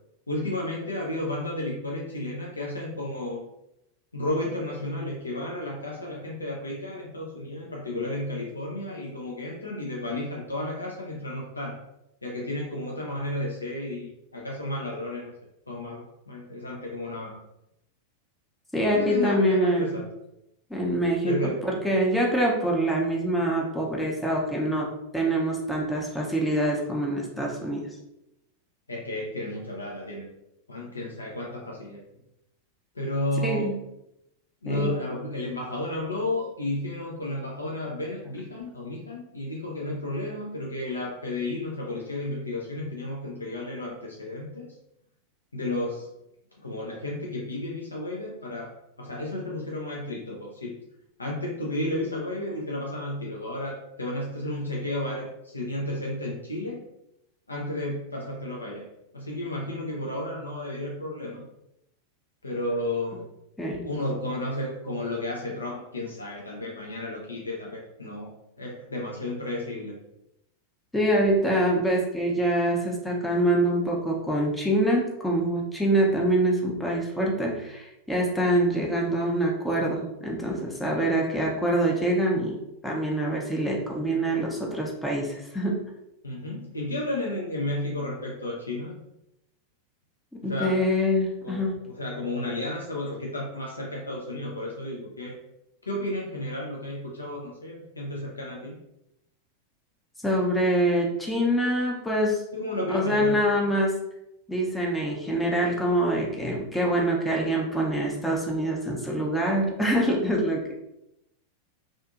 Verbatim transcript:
Últimamente ha habido bandas delictuales chilenas que hacen como robos internacionales, que van a las casas de la gente rica en Estados Unidos, en particular en California, y como que entran y desvalijan toda la casa mientras no están, ya que tienen como otra manera de ser y acá son más ladrones, no sé, son más, más interesantes como nada más. Sí, Eso aquí sería una también forma en, interesante. en México, Porque, porque yo creo por la misma pobreza o que no tenemos tantas facilidades como en Estados Unidos. es que tienen mucha plata, tienen cuán- quién sabe cuántas facilidades tienen. Pero Sí, lo- sí. hab- el embajador habló y dijeron con la embajadora Ben, Bijan o Mijan y dijo que no hay problema, pero que la P D I, nuestra Policía de Investigaciones, teníamos que entregarle los antecedentes de los, como la gente que pide visa waiver para, o sea, eso se pusieron más estricto, pues si antes tú pedías la visa waiver y te la pasaban al tiro, pues ahora te van a hacer un chequeo a ver si tenía antecedentes en Chile antes de pasártelo para allá. Así que me imagino que por ahora no debería haber problema, pero Sí. uno conoce como lo que hace Trump, quién sabe, tal vez mañana lo quite, tal vez no, es demasiado impredecible. Sí, ahorita ves que ya se está calmando un poco con China, como China también es un país fuerte, ya están llegando a un acuerdo, entonces a ver a qué acuerdo llegan y también a ver si le conviene a los otros países. Ujú. ¿Y qué hablan en, en México respecto a China? O sea, De, con- ajá. o sea, como una alianza, o- porque está más cerca de Estados Unidos, por eso digo, ¿qué, qué opina en general lo que has escuchado, no sé, gente cercana a ti? Sobre China, pues, Sí, como lo que o más sea, opinan. nada más dicen en general como de que qué bueno que alguien pone a Estados Unidos en su lugar, es lo que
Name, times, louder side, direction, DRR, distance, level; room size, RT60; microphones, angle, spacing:
voice 1, 0.3-3.5 4.1-11.8 12.2-15.3 15.7-17.4 18.9-20.1 21.3-21.7 28.9-30.3 30.7-32.0 32.9-33.7 34.6-44.7 45.5-46.1 46.6-48.7 49.0-50.8 51.2-56.8 57.5-58.8 59.1-61.4 62.4-63.2 63.8-68.3 68.6-70.0 86.2-89.0 90.4-90.8 91.4-95.3 95.9-98.8 102.5-103.4, left 1 dB, 80° left, -2 dB, 0.4 m, -32 dB
voice 2, 18.7-20.0 20.7-21.4 21.6-24.9 25.1-27.9 33.4-33.8 34.7-35.0 63.6-63.8 70.9-82.6 82.8-85.8 90.4-91.8 100.2-102.4 102.9-104.0 104.5-110.7, right 1 dB, 5° left, -2 dB, 0.6 m, -25 dB
2.6 x 2.4 x 2.4 m, 0.85 s
figure-of-eight pair, 90°, 0 cm